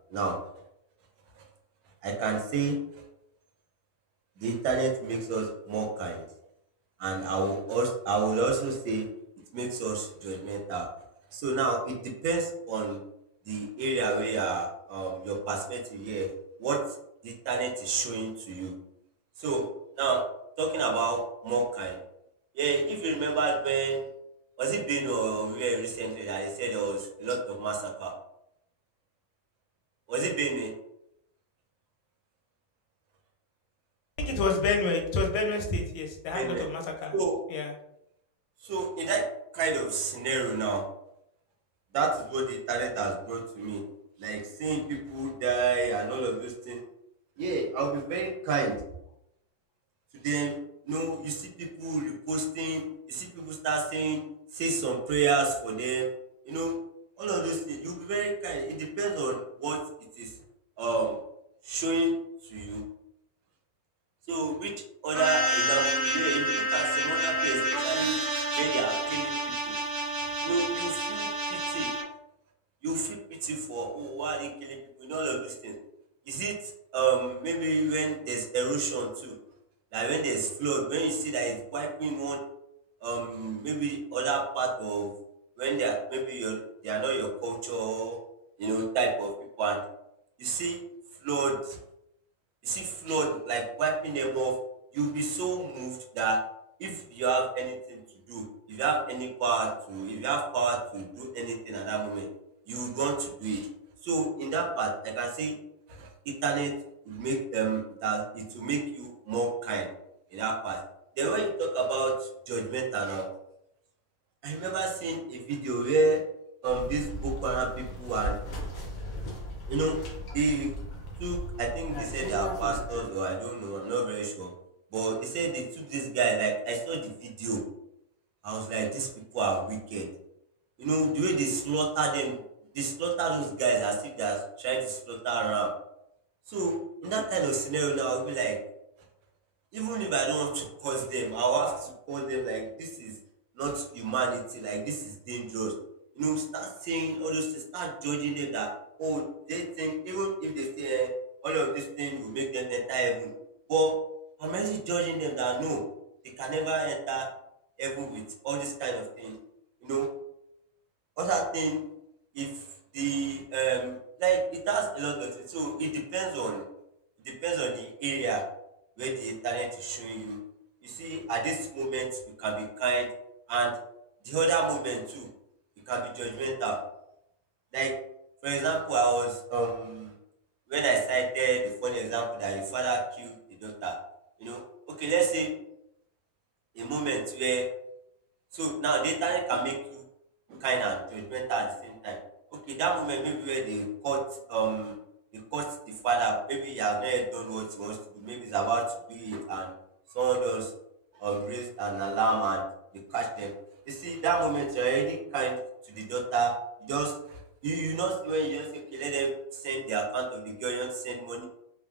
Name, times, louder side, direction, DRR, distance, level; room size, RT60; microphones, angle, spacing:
voice 1, 2.0-2.8 4.4-6.2 7.0-9.1 9.5-10.9 11.3-13.0 13.5-16.3 16.6-16.8 17.2-18.7 19.4-19.7 20.0-20.2 20.6-22.0 22.5-24.1 24.6-28.1 30.1-30.7 36.3-36.7 37.1-37.4 38.6-39.2 39.5-40.8 41.9-43.8 44.2-46.8 47.4-48.8 50.2-50.6 50.9-54.2 54.5-56.1 56.5-56.8 57.2-59.8 60.2-60.3 60.8-61.2 61.7-62.2 62.4-62.8 64.3-64.7 65.0-68.2 68.5-69.8 70.2-71.9 72.8-75.7 76.3-76.6 76.9-79.4 79.9-82.4 83.0-85.1 85.6-88.2 88.6-89.8 90.4-90.8 91.2-91.8 92.6-94.6 94.9-96.4 96.8-98.0 98.3-102.3 102.7-103.7 104.0-105.5 105.9-106.7 107.0-109.9 110.3-110.8 111.2-113.3 114.4-116.2 116.6-118.4 119.7-120.0 120.3-120.7 121.2-124.5 124.9-127.6 128.4-130.1 130.8-132.4 132.7-135.7 136.5-138.6 139.7-143.1 143.6-145.7 146.2-148.7 149.0-149.2 149.5-151.1 151.4-153.3 153.7-153.9 154.4-155.8 156.4-157.3 157.8-159.4 159.8-160.1 161.2-161.8 162.3-162.6 162.9-166.6 167.3-168.4 169.0-170.4 170.8-172.1 172.4-173.1 173.5-173.7 174.2-175.3 175.9-176.8 177.7-177.9 178.4-180.1 180.7-184.0 184.4-184.6 184.9-185.5 186.8-187.7 188.5-190.0 190.5-192.2 192.5-194.2 194.5-195.0 195.3-199.7 200.1-200.7 201.1-202.6 203.1-203.5 203.9-205.6 205.9-206.6 206.8-211.5, right 4 dB, 80° right, 3 dB, 1.3 m, -30 dB
voice 2, 34.2-37.1 37.5-37.7, left 3 dB, 80° left, 2 dB, 1.3 m, -28 dB
sound 1, 65.1-72.0, right 1 dB, 50° right, 0.9 m, -29 dB
sound 2, 116.7-123.0, equal, 65° left, 0.8 m, -37 dB
3.1 x 2.2 x 2.3 m, 0.80 s
omnidirectional pair, 2.1 m